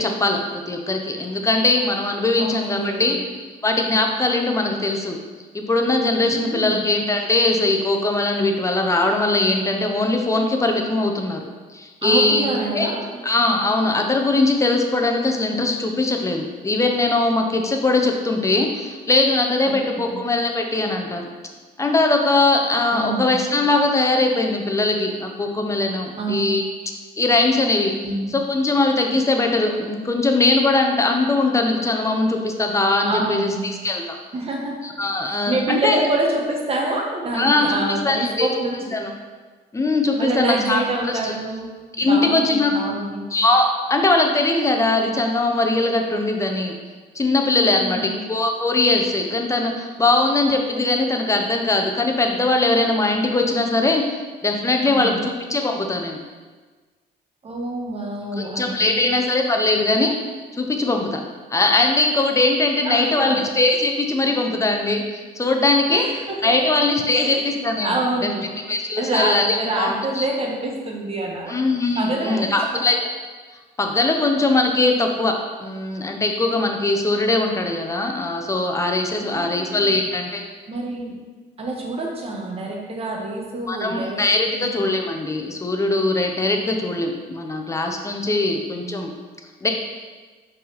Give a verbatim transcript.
చెప్పాలి ప్రతి ఒక్కరికి. ఎందుకంటే మనం అనుభవించాం కాబట్టి వాటి జ్ఞాపకాలు ఏంటో మనకు తెలుసు. ఇప్పుడున్న జనరేషన్ పిల్లలకి ఏంటంటే ఈ కోకోమెలన్ వీటి వల్ల రావడం వల్ల ఏంటంటే ఓన్లీ ఫోన్‌కి పరిమితం అవుతున్నారు. ఈ అంటే ఆ! అవును. అదర్ గురించి తెలుసుకోవడానికి అసలు ఇంట్రెస్ట్ చూపించట్లేదు. ఈవెన్ నేను మా కిడ్స్‌కి కూడా చెప్తుంటే, లేదు నాకదే పెట్టు కోకోమెలనే పెట్టి అని అంటారు. అంటే అదొక ఆహ్, ఒక ఆహా! వ్యసనం లాగా తయారైపోయింది పిల్లలకి. ఆ కోకోమెలను, ఈ ఆ! ఈ రైమ్స్ అనేవి. సో, కొంచెం అవి తగ్గిస్తే బెటరు. కొంచెం నేను కూడా అంట అంటూ ఉంటాను చందమామను చూపిస్తా దా అని ఆ! చెప్పేసేసి తీసుకెళ్తా. ఆ! మీ ఆహ్, అంటే పిల్లలకి కూడా చూపిస్తారా? ఆ! దాన్ని ఆహ్, చూపిస్తానండి. టెలిస్కోప్ నుంచి చూపిస్తాను. హ్మ్. చూపిస్తాను. వాళ్ళెలా నాకు చాలా ఎక్సైట్ ఇంట్రెస్ట్. అవుతారు? ఇంటికొచ్చిన బావుంది, బావుంది. ఆ! అంటే వాళ్ళకి తెలీదు గదా! అది చందమామ రియల్‌గా అట్లుండిద్దని. చిన్న పిల్లలే అన్నమాట. ఇంక ఫో ఫోర్ ఇయర్సే. కానీ తను బావుందని చెప్పిద్ది గానీ తనకర్థం కాదు. కానీ పెద్దవాళ్ళు ఎవరైనా మా ఇంటికొచ్చినా సరే డెఫినైట్‌లీ వాళ్ళకి ఆ! చూపిచ్చే పంపుతా నేను. ఓహ్! వావ్! కొంచెం అంటే లేట్ అయినా సరే పర్లేదు గానీ చూపిచ్చి పంపుతా. ఆహ్, అండ్ ఇంకొకటేంటంటే నైట్ వాళ్ళని స్టే చేపిచ్చి మరీ పంపుతా అండి. చూడ్డానికి నైట్ వాళ్ళని స్టే చేపిస్తా నేను. అవును. డెఫినైట్‌లీ మీరు చూసి రా వెళ్ళాలి బావుంటది. రాత్రులే కనిపిస్తుంది అనా? హ్మ్. హ్మ్. పగలు హ్మ్. కనిపిస్తుందా? రాత్రులైతే పగలు కొంచెం మనకి తక్కువ. హ్మ్. అంటే ఎక్కువగా మనకి సూర్యుడే ఉంటాడు గదా! ఆహ్, సో, ఆ రేసెస్ ఆ రేస్ వల్ల ఏంటంటే మరి అలా చూడొచ్చా? డైరెక్ట్‌గా రేసు మనం డైరెక్ట్‌గా డైరెక్ట్‌గా చూడలేమండి. సూర్యుడు రై డైరెక్ట్‌గా చూడలేం. మన గ్లాస్ నుంచి కొంచెం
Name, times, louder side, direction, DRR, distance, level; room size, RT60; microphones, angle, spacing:
voice 1, 0.0-3.2 3.6-5.2 5.5-12.5 12.7-12.9 13.2-21.2 21.8-26.6 27.2-27.9 28.3-33.5 33.8-34.2 34.8-36.0 37.3-38.5 38.9-39.1 39.7-40.8 41.2-41.3 42.0-42.7 43.3-46.7 47.1-54.0 54.4-56.2 58.4-60.1 60.5-61.2 61.5-66.1 66.4-68.3 68.7-70.3 71.5-73.0 73.8-75.3 75.6-80.4 83.7-89.1 89.6-89.7, left 2 dB, 15° left, 3 dB, 0.8 m, -20 dB
voice 2, 2.4-3.2 6.3-6.8 12.0-13.2 19.6-20.1 22.9-23.4 26.2-26.3 28.0-28.3 33.1-33.8 34.3-34.8 35.2-38.8 40.2-41.7 42.0-43.3 47.8-48.2 54.8-55.2 57.4-59.1 62.8-63.4 65.9-66.7 67.1-67.4 67.8-68.5 69.0-71.5 71.9-72.9 79.2-80.0 80.7-81.3 81.6-84.7 88.7-89.0, right 2 dB, 35° right, 0 dB, 1.4 m, -27 dB
5.3 x 4.2 x 4.9 m, 1.4 s
cardioid pair, 100°, 17 cm